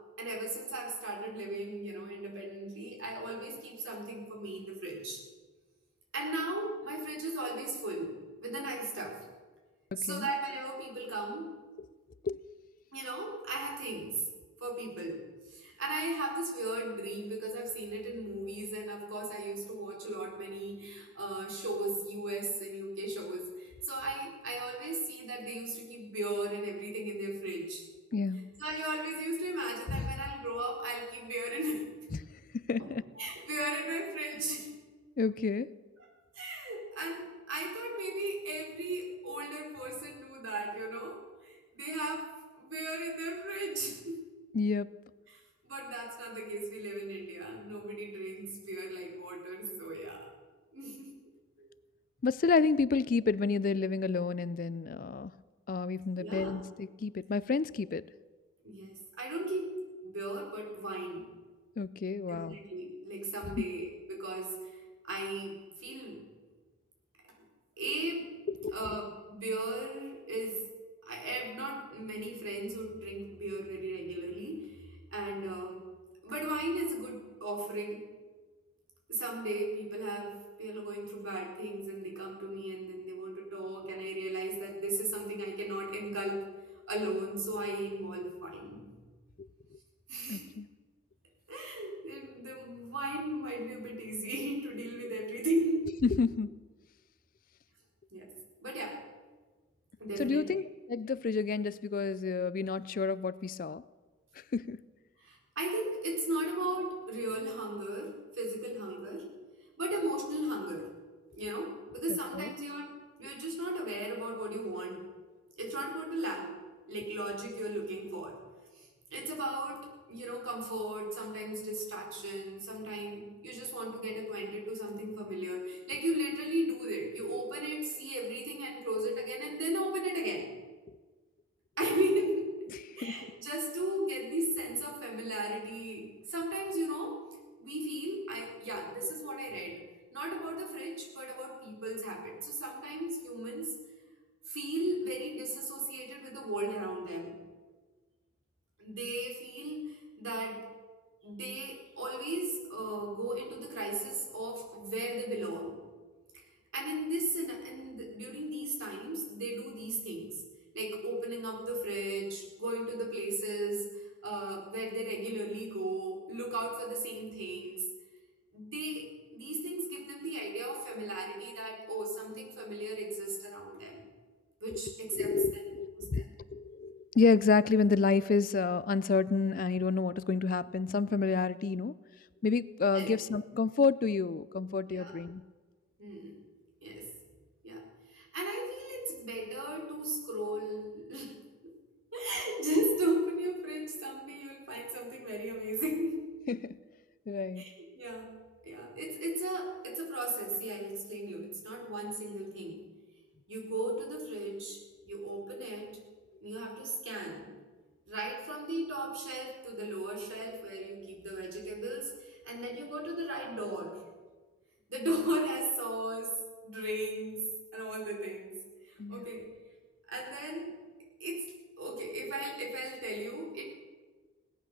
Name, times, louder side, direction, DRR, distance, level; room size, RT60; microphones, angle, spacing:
voice 1, 0.2-5.2 6.1-8.1 8.4-9.2 10.0-11.5 12.9-14.1 14.6-15.2 15.5-27.8 28.3-31.8 32.8-34.7 36.0-36.1 36.3-41.2 41.4-44.2 45.3-50.3 50.7-51.1 51.6-51.7 56.2-56.6 58.6-59.7 60.0-61.3 62.3-65.5 65.8-66.2 67.8-68.3 68.7-70.6 71.0-75.8 76.2-78.0 79.1-86.4 86.9-88.8 90.1-90.5 91.5-95.9 98.1-98.3 98.6-99.0 100.0-100.6 105.2-109.2 109.8-110.9 111.3-112.9 113.2-115.0 115.6-116.5 116.9-118.4 118.7-119.8 120.1-130.5 131.8-132.5 133.0-137.2 137.6-139.8 140.1-143.7 144.5-147.4 148.8-150.6 151.2-155.8 156.7-160.4 160.7-167.8 168.5-169.1 169.3-174.0 174.6-175.4 176.0-176.3 182.9-183.1 184.9-185.1 186.0-186.3 186.8-187.1 187.6-187.8 188.1-191.3 192.1-196.2 197.5-198.3 198.6-202.8 203.5-205.9 206.4-207.5 208.1-214.0 214.9-216.3 216.6-217.4 217.7-218.5 218.8-219.4 220.1-220.7 221.2-221.5 221.8-223.6, right 1 dB, 85° right, 0 dB, 4.4 m, -36 dB
voice 2, 9.9-10.3 12.2-12.4 28.1-28.4 29.9-30.0 32.1-32.2 32.5-33.0 35.2-35.7 44.5-44.9 52.2-55.3 55.7-58.0 61.8-62.6 63.6-63.7 68.6-68.7 90.3-90.7 96.0-96.5 100.2-103.8 104.5-104.8 112.4-112.5 133.0-133.2 175.1-176.2 176.5-181.9 182.4-185.4 196.5-196.8 197.3-197.7 219.0-219.3, left 4 dB, 45° left, 19 dB, 0.4 m, -29 dB
17.5 x 11.0 x 6.9 m, 1.3 s
head